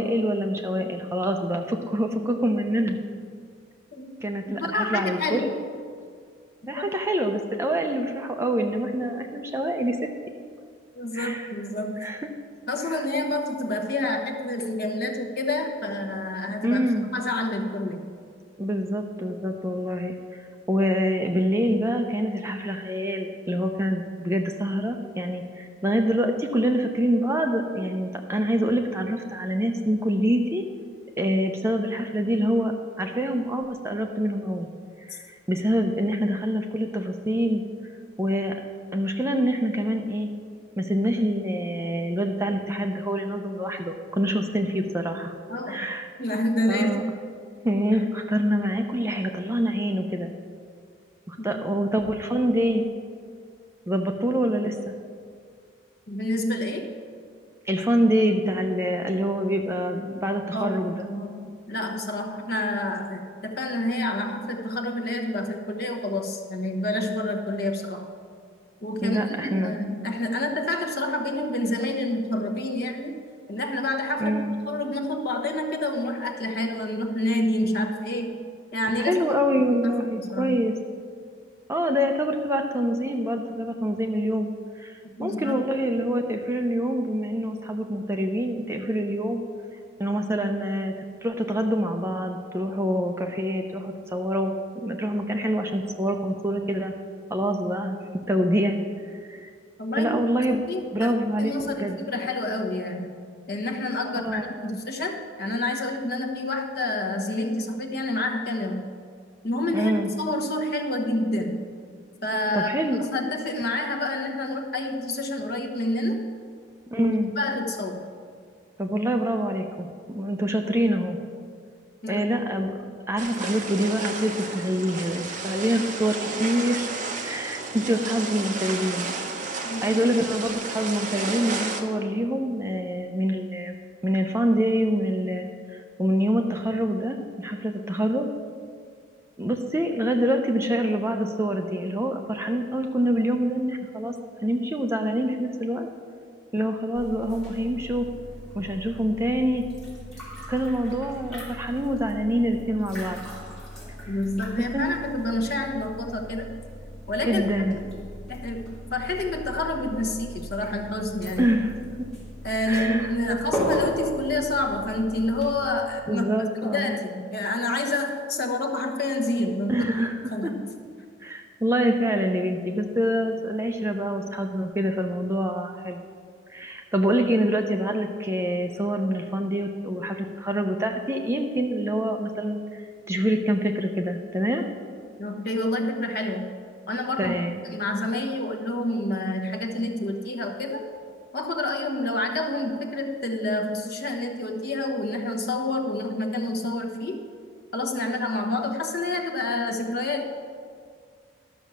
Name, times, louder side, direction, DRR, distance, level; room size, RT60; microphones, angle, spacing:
voice 1, 0.0-3.0 4.2-5.5 6.7-10.1 11.1-11.5 12.0-12.3 12.9-13.0 16.6-17.1 18.6-20.4 20.7-30.6 31.2-34.7 35.1-37.6 38.2-38.6 38.9-40.3 40.8-45.4 45.7-46.1 46.7-47.0 47.6-50.3 51.3-52.8 53.9-54.9 57.7-60.9 69.0-69.7 74.2-74.5 79.0-80.7 81.7-84.5 84.8-89.5 90.0-90.9 91.2-96.9 97.3-98.0 98.3-98.8 99.3-99.5 100.0-100.6 100.9-101.5 101.8-102.0 104.0-104.8 109.7-110.1 112.5-113.0 116.9-117.3 118.8-121.2 122.1-122.8 123.1-126.9 127.2-129.1 129.5-133.7 134.0-135.5 135.7-138.3 139.4-144.1 144.4-145.9 146.5-148.1 148.5-149.7 150.5-153.2 154.7-154.9 155.5-155.8 157.3-157.7 161.4-161.7 162.0-162.1 162.7-163.5 166.1-167.0 169.7-170.5 171.2-176.0 176.5-184.6 187.2-187.6, equal, 15° right, 4 dB, 0.6 m, -26 dB
voice 2, 4.5-5.5 6.7-6.8 10.9-12.1 12.7-16.8 17.1-18.2 35.1-35.2 45.5-45.9 46.2-47.1 47.9-48.0 51.4-51.6 56.1-56.9 60.5-68.1 68.8-73.2 73.5-78.5 78.7-79.2 79.6-79.8 80.3-80.6 85.2-85.6 99.8-100.2 100.7-101.1 101.4-103.1 103.5-108.9 109.4-109.9 110.2-111.7 112.2-116.3 117.0-117.1 117.4-118.0 122.0-122.2 129.6-130.0 154.1-156.6 157.1-157.4 158.3-161.5 162.4-166.3 166.6-169.8 170.3-170.6 185.2-186.5 186.9-187.4 187.7-190.9 191.3-197.2 197.7-200.2, left 1 dB, 55° left, 4 dB, 1.1 m, -28 dB
sound 1, 123.2-131.8, right 4 dB, 45° right, 1.0 m, -32 dB
sound 2, 146.9-165.5, equal, 5° left, 3.1 m, -37 dB
12.0 x 6.1 x 6.7 m, 2.1 s
head